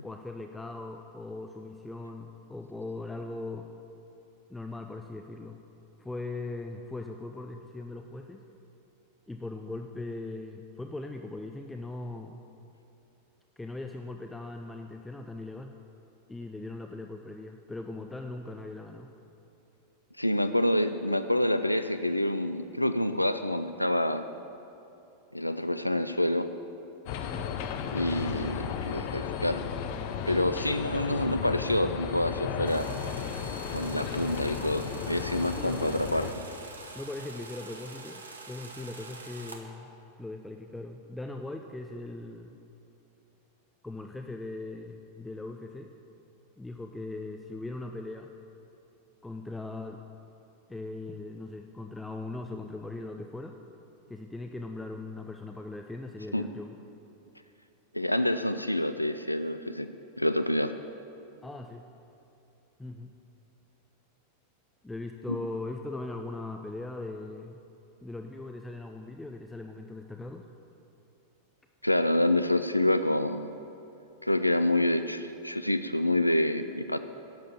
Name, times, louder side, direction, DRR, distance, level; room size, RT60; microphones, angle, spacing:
voice 1, 0.0-3.7 4.5-5.6 6.0-8.4 9.3-12.4 13.6-15.7 16.3-19.1 27.3-27.6 35.6-35.9 36.9-39.9 40.2-42.6 43.8-45.9 46.6-48.3 49.2-50.0 50.7-53.6 54.1-56.7 61.4-61.9 62.8-63.1 64.8-67.6 68.0-70.5, left 2 dB, 5° left, 4 dB, 0.6 m, -39 dB
voice 2, 20.2-24.3 25.3-26.5 27.9-29.6 30.2-32.9 33.7-36.3 56.3-56.4 57.9-59.9 60.2-60.7 71.8-73.5 74.2-77.0, left 1 dB, 90° left, 10 dB, 0.4 m, -27 dB
sound 1, 27.1-36.3, left 7 dB, 50° left, 0.8 m, -34 dB
sound 2, 32.6-39.6, right 3 dB, 70° right, 1.3 m, -46 dB
11.0 x 7.7 x 8.9 m, 2.8 s
figure-of-eight pair, 90°, 0 cm